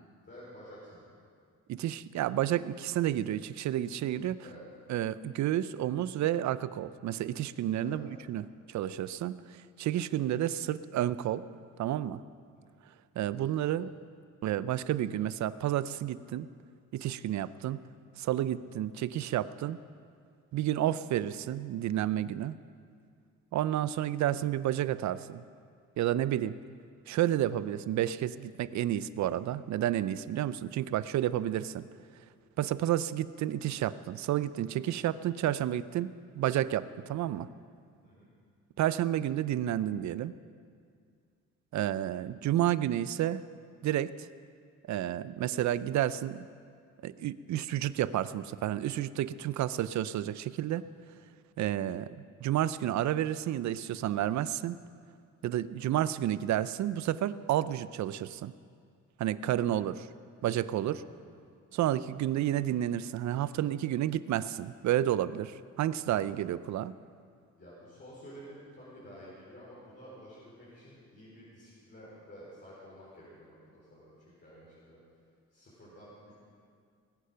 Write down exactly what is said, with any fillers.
İtiş, ya bacak ikisine de giriyor. İç ikişe de içe giriyor. Ee, göğüs, omuz ve arka kol. Mesela itiş günlerinde bu üçünü çalışırsın. Çekiş gününde de sırt, ön kol. Tamam mı? Ee, bunları e, başka bir gün, mesela pazartesi gittin, itiş günü yaptın. Salı gittin, çekiş yaptın. Bir gün off verirsin, dinlenme günü. Ondan sonra gidersin bir bacak atarsın. Ya da ne bileyim, şöyle de yapabilirsin. Beş kez gitmek en iyisi bu arada. Neden en iyisi biliyor musun? Çünkü bak şöyle yapabilirsin. Mesela pazartesi gittin, itiş yaptın. Salı gittin, çekiş yaptın. Çarşamba gittin, bacak yaptın. Tamam mı? Perşembe günü de dinlendin diyelim. Ee, Cuma günü ise direkt e, mesela gidersin, e, üst vücut yaparsın bu sefer. Yani üst vücuttaki tüm kasları çalıştıracak şekilde. E, Cumartesi günü ara verirsin ya da istiyorsan vermezsin. Ya da cumartesi günü gidersin, bu sefer alt vücut çalışırsın. Hani karın olur, bacak olur. Sonraki günde yine dinlenirsin. Hani haftanın iki güne gitmezsin. Böyle de olabilir. Hangisi daha iyi geliyor kulağa? Ya bu son söylediğin tabii ki daha iyi geliyor ama buna ulaşabilmek için iyi bir disipline de sahip olmak gerekiyor bir noktada sanırım. Çünkü hani şimdi sıfırdan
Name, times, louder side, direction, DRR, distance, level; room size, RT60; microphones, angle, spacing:
voice 1, 0.2-1.1 4.1-4.6 7.8-8.0 12.5-12.7 13.4-13.5 18.5-18.7 38.0-38.3 60.9-61.3 66.0-66.5 67.5-75.0 75.5-76.3, equal, 35° left, -9 dB, 5.0 m, -51 dB
voice 2, 1.7-4.4 4.9-11.4 11.8-12.2 13.2-13.9 14.4-16.5 16.9-17.8 18.2-19.8 20.5-22.6 23.5-25.4 26.0-26.5 27.1-31.9 32.6-37.5 38.8-40.3 41.7-43.4 43.8-44.3 44.9-46.5 47.0-50.8 51.6-54.8 55.4-58.5 59.2-60.1 60.4-61.0 61.7-66.9, right 12 dB, 65° right, 16 dB, 0.6 m, -31 dB
19.5 x 10.0 x 5.8 m, 2.2 s
cardioid pair, 90°, 30 cm